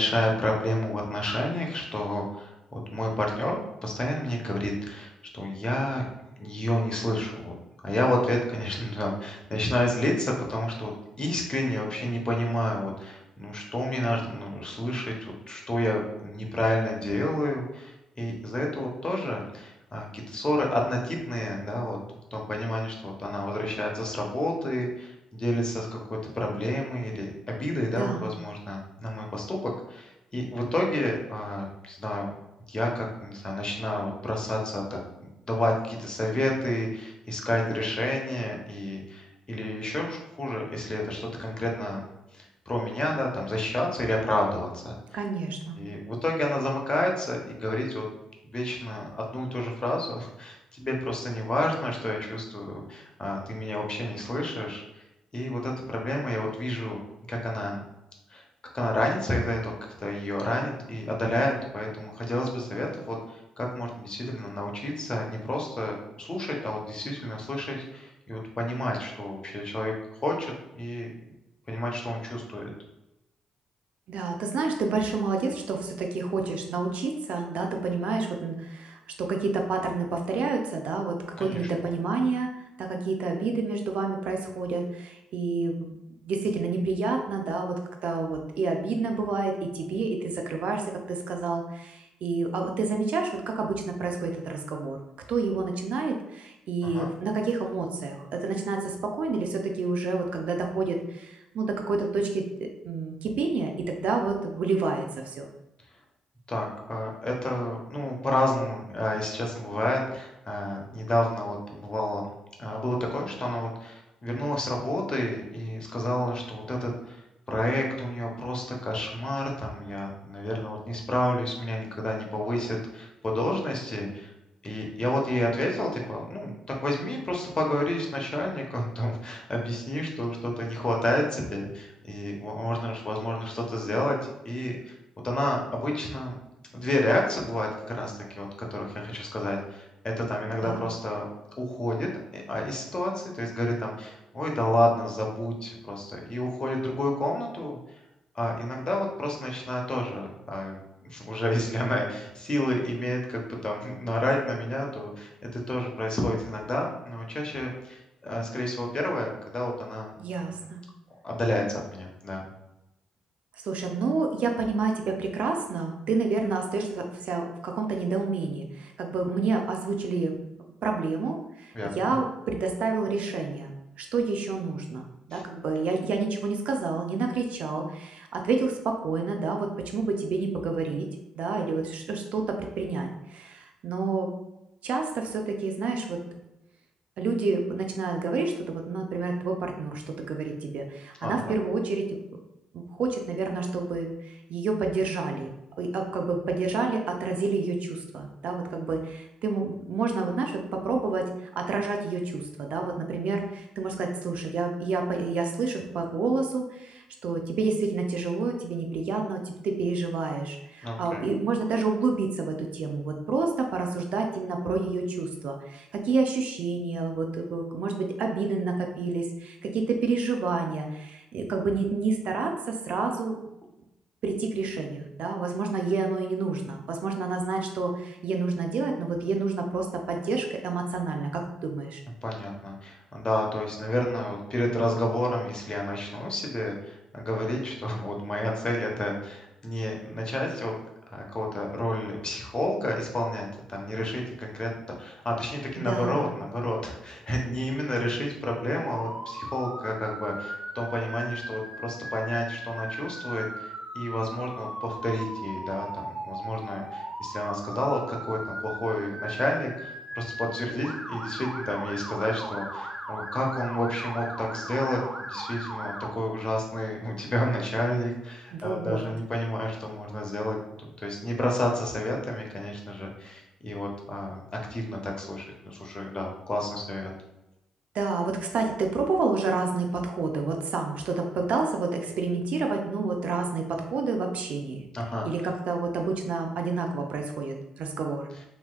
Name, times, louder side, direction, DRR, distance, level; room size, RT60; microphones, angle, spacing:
voice 1, 0.0-6.0 6.4-7.5 7.8-10.9 11.2-22.0 22.3-32.3 32.7-42.0 42.3-45.0 45.8-48.0 48.5-55.0 55.3-57.0 57.3-57.8 58.3-58.4 58.7-59.7 60.0-71.1 71.7-72.6 81.4-81.7 96.8-97.1 106.5-112.3 112.6-124.3 124.6-126.5 126.8-134.2 134.4-134.9 135.2-136.3 136.7-141.3 141.6-147.8 148.3-150.8 151.1-160.1 161.2-162.5 171.7-172.2 175.3-175.4 191.2-191.5 210.8-211.2 232.2-240.7 241.1-244.7 245.0-270.6 271.0-277.1 284.9-285.3, left 1 dB, 35° left, 0 dB, 0.8 m, -30 dB
voice 2, 27.9-28.3 45.1-45.8 74.1-82.5 82.8-85.9 86.2-87.8 88.0-95.0 95.3-105.5 140.6-140.8 160.2-160.8 163.6-170.3 170.8-181.1 181.3-184.3 184.8-186.2 187.2-192.2 193.0-223.3 224.2-232.0 245.8-246.3 268.5-269.0 277.9-284.8 285.2-288.3, right 4 dB, 65° right, 4 dB, 0.4 m, -29 dB
Motor vehicle (road) / Siren, 248.8-266.1, right 1 dB, 25° right, 0.6 m, -37 dB
2.9 x 2.9 x 2.2 m, 0.90 s
hypercardioid pair, 40°, 3 cm